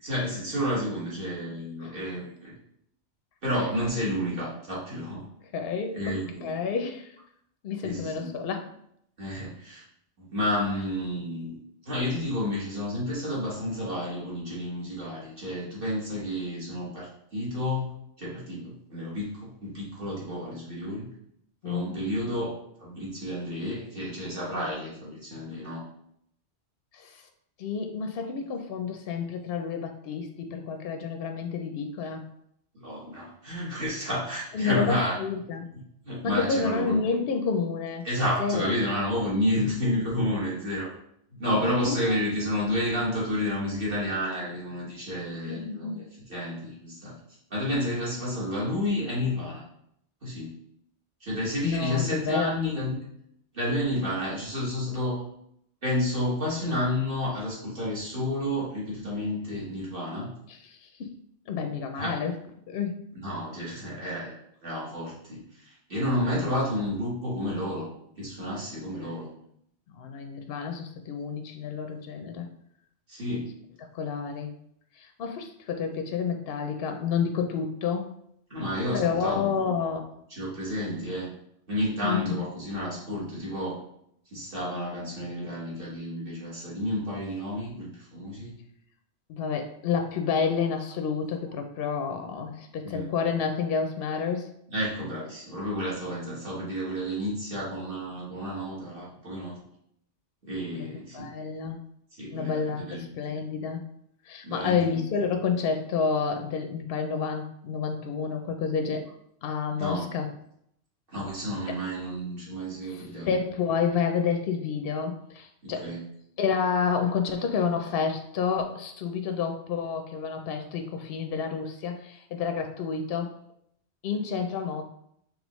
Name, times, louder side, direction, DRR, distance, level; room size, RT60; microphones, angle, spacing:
voice 1, 0.0-2.5 3.4-5.3 5.9-6.5 7.8-8.3 9.2-9.8 10.2-11.6 11.8-17.9 18.2-21.1 21.6-22.5 22.8-25.8 32.7-35.2 36.0-37.0 38.0-40.9 41.4-47.2 47.5-49.6 50.2-50.6 51.2-53.0 53.5-55.2 55.8-60.3 62.0-62.1 63.2-64.4 64.6-67.9 68.2-69.3 73.1-73.5 78.5-79.7 80.3-81.3 81.7-83.8 84.3-88.6 92.8-93.1 94.7-99.6 100.5-101.3 102.2-103.0 104.4-105.0 109.8-110.1 111.1-113.3 115.6-116.0, left 1 dB, 50° right, -7 dB, 1.8 m, -30 dB
voice 2, 5.5-7.1 7.6-8.7 21.6-21.9 26.9-27.2 27.6-32.2 34.5-35.7 36.2-38.1 38.4-38.6 41.8-42.2 45.5-46.1 51.6-52.6 60.5-61.1 61.5-62.3 62.7-63.0 69.0-69.1 69.9-72.5 73.9-74.5 75.0-78.1 78.9-80.0 82.0-82.2 89.3-94.5 100.7-100.9 101.1-101.8 102.3-102.8 103.2-103.8 104.3-109.1 109.4-110.3 112.8-115.9 116.4-123.3 124.0-124.8, left 6 dB, 65° left, 5 dB, 0.7 m, -29 dB
5.2 x 3.4 x 3.0 m, 0.71 s
omnidirectional pair, 1.2 m